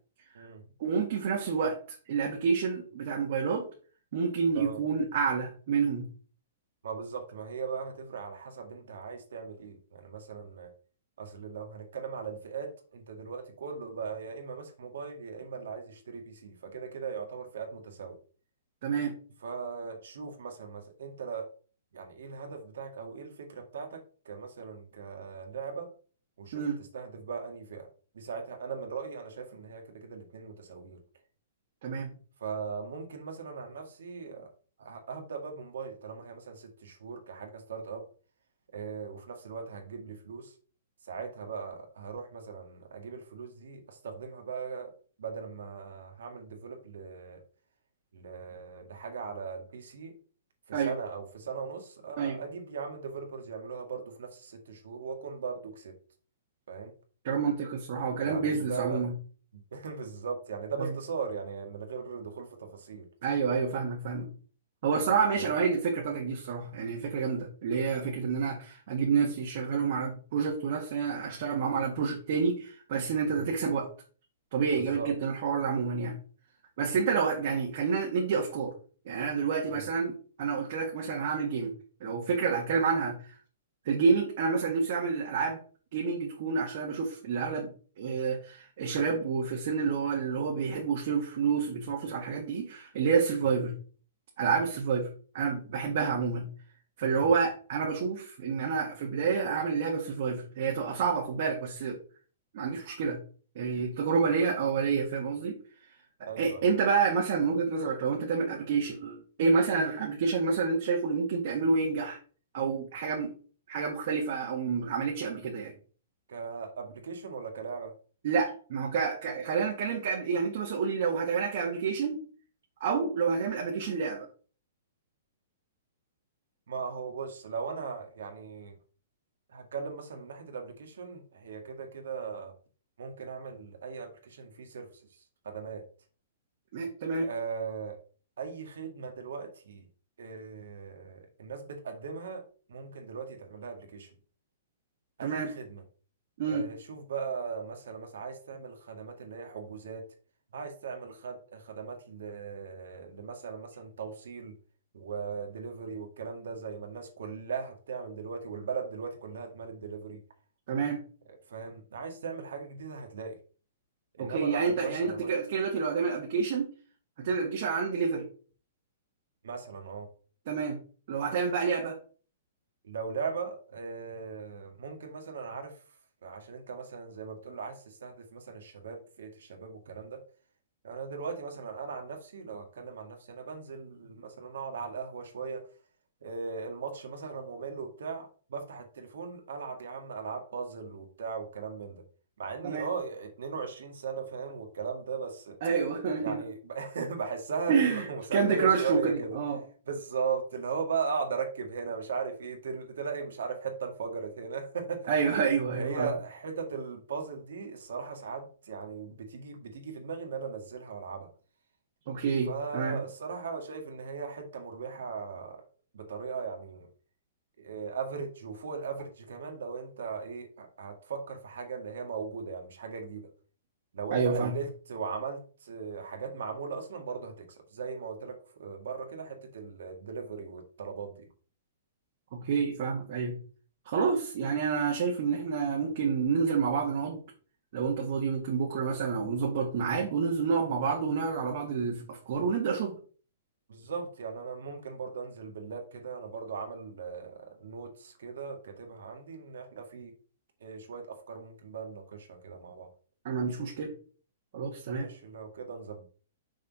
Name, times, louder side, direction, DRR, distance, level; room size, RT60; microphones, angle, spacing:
voice 1, 0.8-1.8 2.1-3.7 4.1-6.1 18.8-19.1 26.5-26.8 31.8-32.1 50.7-50.9 52.2-52.4 57.2-59.1 60.8-60.9 63.2-64.3 64.8-73.9 74.5-76.2 76.8-78.7 79.0-81.7 82.0-83.4 83.8-85.6 85.9-87.7 88.0-93.7 94.4-95.1 95.3-96.5 97.0-102.0 102.5-103.2 103.5-105.6 106.2-112.2 112.5-113.3 113.7-115.7 118.2-122.2 122.8-124.3 136.7-137.3 145.2-145.5 146.4-146.6 160.7-161.0 164.2-166.7 167.2-168.3 170.5-170.8 171.1-172.0 192.6-192.9 195.6-196.4 197.7-199.6 205.1-206.1 212.1-213.0 224.1-224.5 232.3-233.4 233.8-237.2 237.7-243.0 253.2-253.9 254.5-255.1, right 5 dB, 55° right, -1 dB, 1.7 m, -28 dB
voice 2, 6.8-10.7 11.2-18.2 19.4-21.5 21.9-24.0 24.3-25.9 26.4-27.9 28.1-31.0 32.4-34.5 34.8-38.0 38.7-40.5 41.0-44.9 45.2-47.4 48.1-50.1 50.7-55.9 56.7-56.9 58.2-59.1 59.5-63.1 65.3-65.6 73.3-73.5 74.8-75.1 79.7-79.9 93.4-93.5 97.1-97.3 106.2-106.7 116.3-117.9 126.7-128.8 129.5-132.5 133.0-135.8 137.2-138.0 138.4-139.9 140.2-142.4 142.7-144.1 145.2-145.8 146.5-150.1 150.5-154.5 154.9-160.2 161.3-163.4 164.1-165.3 169.4-170.1 172.8-175.8 176.2-180.2 180.8-185.6 186.2-192.0 192.4-195.6 196.2-199.4 199.9-205.1 205.7-211.3 212.5-215.6 215.9-216.9 217.6-223.3 223.9-231.3 243.7-250.1 250.6-252.9 254.9-256.0, right 5 dB, 85° right, 4 dB, 1.9 m, -38 dB
6.4 x 3.7 x 6.1 m, 0.39 s
hypercardioid pair, 165°, 0 cm